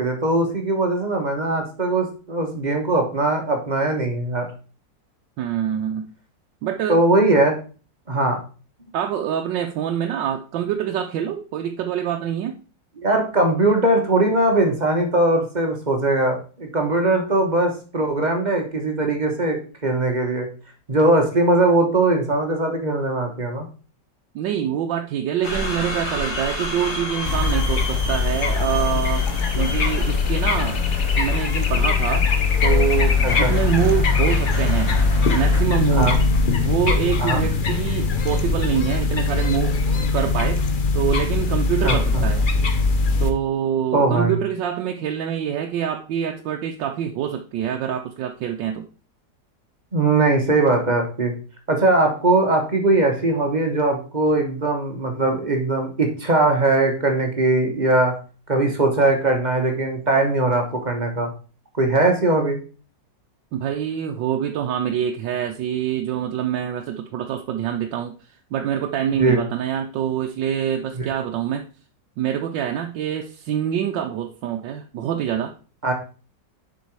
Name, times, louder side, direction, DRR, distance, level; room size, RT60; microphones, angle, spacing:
voice 1, 0.0-4.5 6.9-7.5 8.1-8.4 13.0-20.5 20.9-23.7 29.5-29.6 33.2-33.5 35.9-36.2 37.2-37.5 41.8-42.2 43.9-44.3 49.9-51.3 51.7-58.1 58.5-61.3 61.7-62.6 69.2-69.4 71.0-71.1 75.8-75.9, right 2 dB, 30° right, 3 dB, 1.1 m, -20 dB
voice 2, 5.4-6.1 6.6-7.0 8.9-12.6 24.3-29.3 29.6-30.8 31.2-32.3 32.6-34.9 35.3-36.2 36.5-39.8 40.1-40.6 40.9-42.4 43.2-48.9 63.5-68.1 68.5-71.6 72.2-75.5, right 9 dB, 80° right, 3 dB, 1.4 m, -25 dB
sound 1, 25.4-35.6, left 2 dB, 75° left, 3.6 m, -31 dB
sound 2, 27.3-43.3, left 4 dB, 55° left, 0.5 m, -21 dB
6.9 x 4.9 x 4.6 m, 0.36 s
omnidirectional pair, 2.0 m